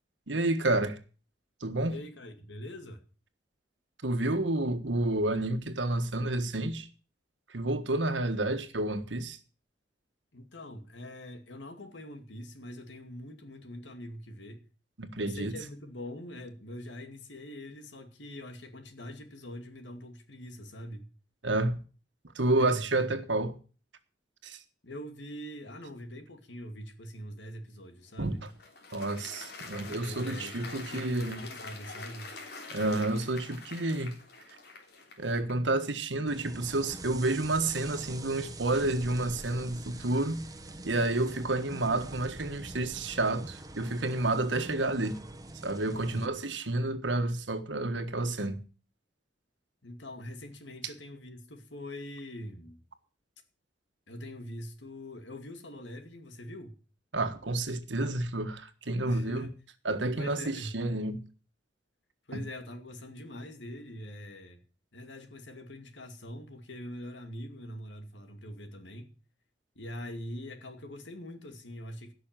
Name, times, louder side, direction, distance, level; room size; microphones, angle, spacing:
voice 1, 0.3-1.0 1.6-1.9 4.0-6.9 7.5-9.4 15.0-15.5 21.4-21.8 22.3-23.5 24.4-24.6 28.2-28.5 28.9-31.4 32.7-34.1 35.2-40.4 40.8-45.2 45.6-48.6 57.1-59.5 59.8-61.2 62.3-62.4, right 2 dB, 90° right, 1.5 m, -30 dB
voice 2, 1.8-3.0 10.3-14.6 15.2-21.1 22.6-23.2 24.8-28.4 30.0-32.3 45.9-46.4 49.8-52.8 54.1-56.8 59.0-59.5 60.2-60.8 62.3-64.6 64.9-69.1 69.8-72.1, equal, 80° left, 2.3 m, -43 dB
Applause, 28.1-35.7, left 3 dB, 60° left, 3.3 m, -45 dB
sound 1, 36.3-46.3, right 2 dB, 20° right, 1.3 m, -44 dB
16.0 x 6.4 x 7.5 m
head